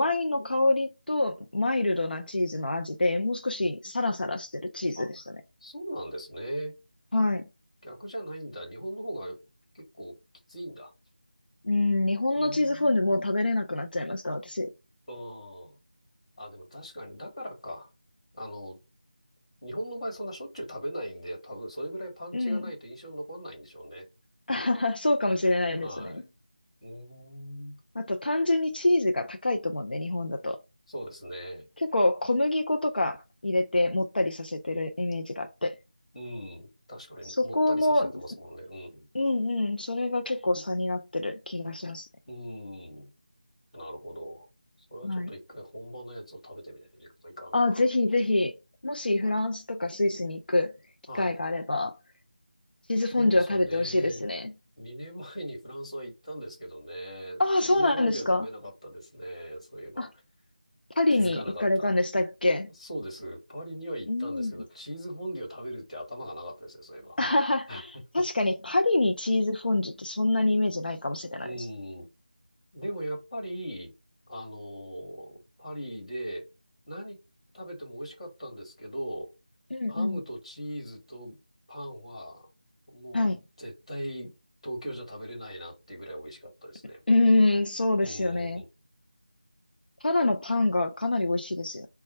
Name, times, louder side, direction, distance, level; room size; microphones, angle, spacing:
voice 1, 0.0-5.2 7.1-7.5 11.6-14.7 22.3-22.6 24.5-26.2 27.9-30.6 31.8-33.2 33.4-35.7 37.2-38.1 39.1-42.1 45.0-45.3 47.5-48.5 48.8-50.7 51.1-52.0 52.9-54.5 57.4-58.5 60.0-60.1 61.0-62.7 64.1-64.5 67.2-71.5 79.7-80.2 83.1-83.4 87.1-88.6 90.0-91.9, left 2 dB, 80° left, 0.6 m, -26 dB
voice 2, 5.6-6.8 7.8-9.4 9.7-10.1 10.5-10.9 12.3-13.3 15.1-15.8 16.4-17.9 18.3-18.8 19.6-24.1 25.8-26.2 26.8-27.8 30.9-31.7 36.1-39.1 42.3-43.1 43.7-44.5 44.9-47.8 49.2-49.4 51.1-51.4 53.0-54.2 54.8-60.1 61.1-61.9 62.8-67.2 67.7-67.8 68.1-68.3 71.4-72.1 72.7-73.9 74.3-76.5 76.9-77.2 77.5-79.3 79.9-81.4 81.7-82.5 82.9-84.3 84.6-87.0 88.0-88.7, equal, 40° left, 1.9 m, -39 dB
4.1 x 2.3 x 4.3 m
figure-of-eight pair, 170°, 5 cm